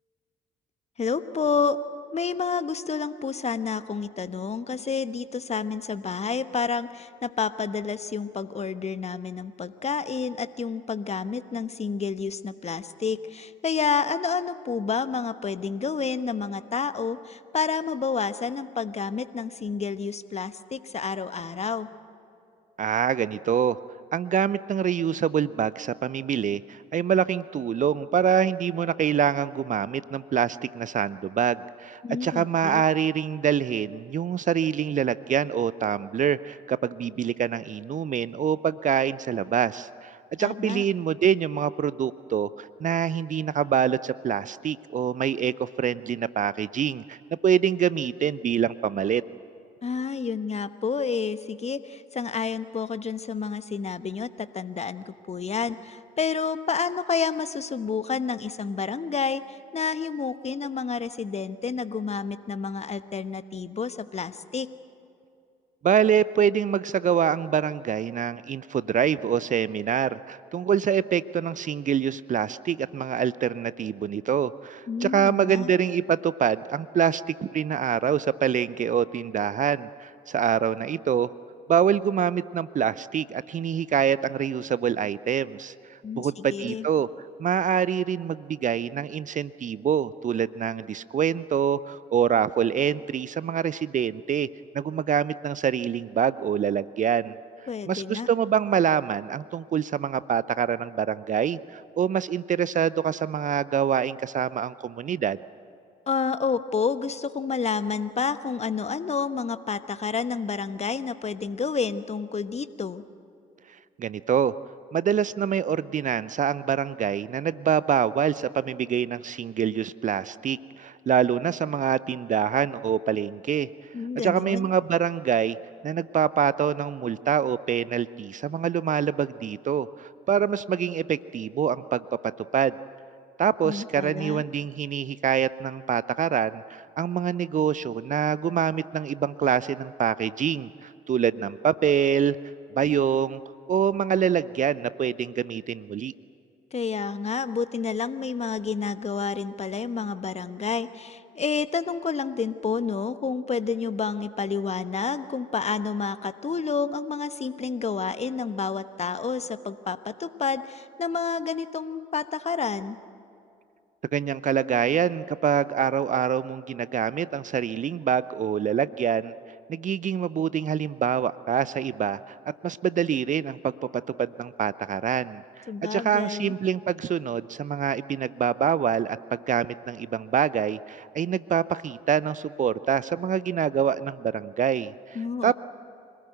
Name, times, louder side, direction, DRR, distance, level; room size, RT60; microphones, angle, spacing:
voice 1, 1.0-1.8 2.1-21.9 32.0-32.8 40.4-40.8 49.8-64.7 74.9-75.7 86.0-86.9 97.7-98.3 106.1-113.0 123.9-124.7 133.6-134.4 146.7-163.0 175.7-176.5 185.1-185.5, left 5 dB, 30° left, 14 dB, 1.0 m, -29 dB
voice 2, 22.8-23.8 24.1-47.2 47.4-49.2 65.8-81.3 81.7-85.7 86.2-87.1 87.4-94.5 94.7-97.4 97.9-105.4 114.0-114.5 114.9-123.7 124.2-125.6 125.8-132.0 132.5-132.7 133.4-142.4 142.8-143.4 143.7-146.1 164.1-169.3 169.7-172.4 172.6-173.7 174.2-185.5, right 8 dB, 35° right, 19 dB, 0.6 m, -25 dB
26.0 x 19.5 x 9.2 m, 2.5 s
figure-of-eight pair, 40°, 21 cm